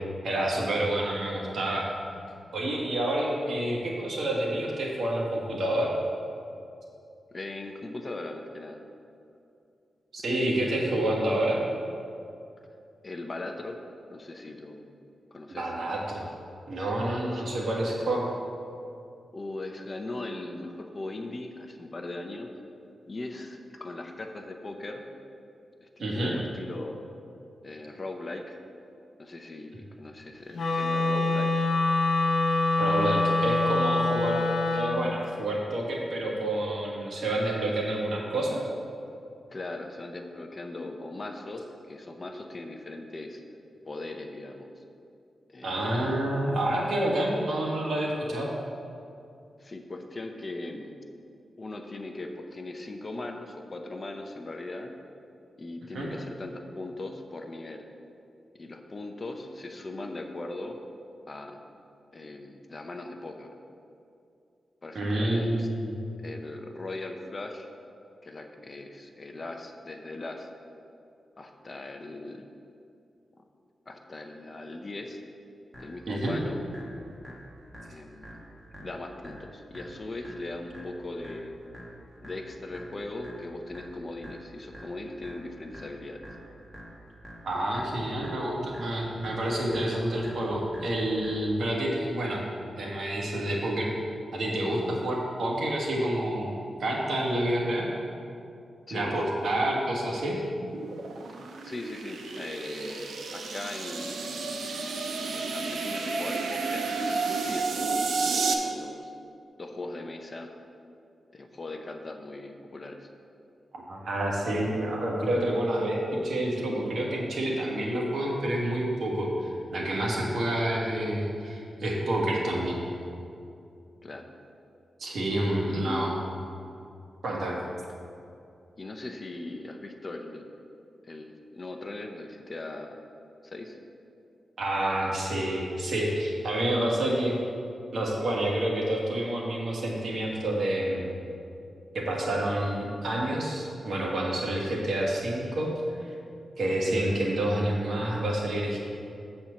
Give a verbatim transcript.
Era súper bueno, me gustaba. Oye, y ahora, eh, ¿qué consola tenía usted jugando en computador? En computadora más que nada. Sí, ¿qué estáis jugando ahora? El Balatro, no sé si lo conoces. Balatro. No, no, no sé cuál es ese juego. Pues ganó el mejor juego indie hace un par de años y es con las cartas de póker, estilo, Ujú. estilo eh, roguelike. No sé si conoces el género roguelike. Roguelike. Es como jugar, eh, bueno, jugar póker, pero con se van desbloqueando algunas cosas. Claro, se van desbloqueando con mazos, que esos mazos tienen diferentes poderes, digamos. Eh, Ah, ah, qué bacán. No, no lo había escuchado. sí, cuestión que uno tiene que, pues, tiene cinco manos o cuatro manos en realidad y tiene que Ujú. hacer tantos puntos por nivel. Y los puntos se suman de acuerdo a eh, las manos de póker. Por ejemplo, tenés Mm, el Royal Flush, que es, la, es el as, desde el as hasta el, hasta el, al diez del mismo ujú. palo, em, da más puntos. Y a su vez le da un poco de, de extra al juego que vos tenés comodines. Y esos comodines tienen diferentes habilidades. Ah, genial, me gusta, me, me parece interesante el juego. El, pero a ti, te- bueno, eh, me dices de póker. ¿A ti te gusta jugar póker así como cartas en la vida real? ¿De Sí, apostar, cosas así? sí, sí, sí. Eh, acá en, en Argentina se juega al póker, el Sushi y el Sudoku. Son dos, dos juegos de mesa, eh, un juego de cartas muy populares. Ah, sí, no, creo que alguna vez escuché el truco. Creo que en Chile también lo juegan, pero es muy poco. La que más se juega es, es póker también. Claro. Sí, mm, no, falta. Y no sé si has visto el, el nuevo tráiler del G T A seis. Ah, sí, sí. A mí me pasa que, no sé, bueno, yo creo que todos tuvimos el mismo sentimiento de que pasaron años, bueno, cuando salió el G T A cinco, que decían que en dos años más va a salir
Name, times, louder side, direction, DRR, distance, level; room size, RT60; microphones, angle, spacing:
voice 1, 0.2-1.9 2.5-5.9 10.1-11.6 15.6-16.3 16.7-18.3 26.0-26.4 32.8-34.4 34.7-38.6 45.6-48.5 55.9-56.1 64.9-65.9 76.1-76.4 87.4-92.4 92.8-93.9 94.3-97.9 98.9-100.4 113.7-122.8 125.0-126.2 127.2-127.6 134.6-137.3 137.9-141.1 141.9-145.7 146.0-146.1 146.6-148.8, right 1 dB, 70° right, -3 dB, 1.6 m, -28 dB
voice 2, 7.3-8.8 10.2-10.8 13.0-13.8 14.1-15.0 15.3-15.7 17.3-17.7 19.3-22.5 23.1-25.1 25.8-27.1 27.6-28.6 29.2-31.7 39.5-43.4 43.9-44.8 45.5-45.8 49.6-51.0 51.6-54.9 55.6-57.9 58.5-60.8 61.3-61.6 62.1-63.5 64.8-65.7 66.2-67.7 68.2-70.5 71.4-72.5 73.9-75.2 75.8-76.6 77.8-78.3 78.8-81.5 82.2-86.2 98.9-99.3 101.3-104.6 105.3-106.9 107.3-108.0 108.4-109.2 109.6-110.5 111.3-113.1 124.0-124.3 125.4-126.1 128.8-130.5 131.0-133.0 133.4-133.8, left 2 dB, 35° left, 4 dB, 0.6 m, -39 dB
Wind instrument woodwind instrument, 30.5-34.9, left 2 dB, 70° left, 0.8 m, -25 dB
sound 1, 75.7-91.7, equal, 10° right, 1.3 m, -48 dB
sound 2, 100.6-108.5, right 4 dB, 85° right, 0.7 m, -31 dB
7.6 x 4.4 x 7.0 m, 2.5 s
wide cardioid pair, 125°, 0 cm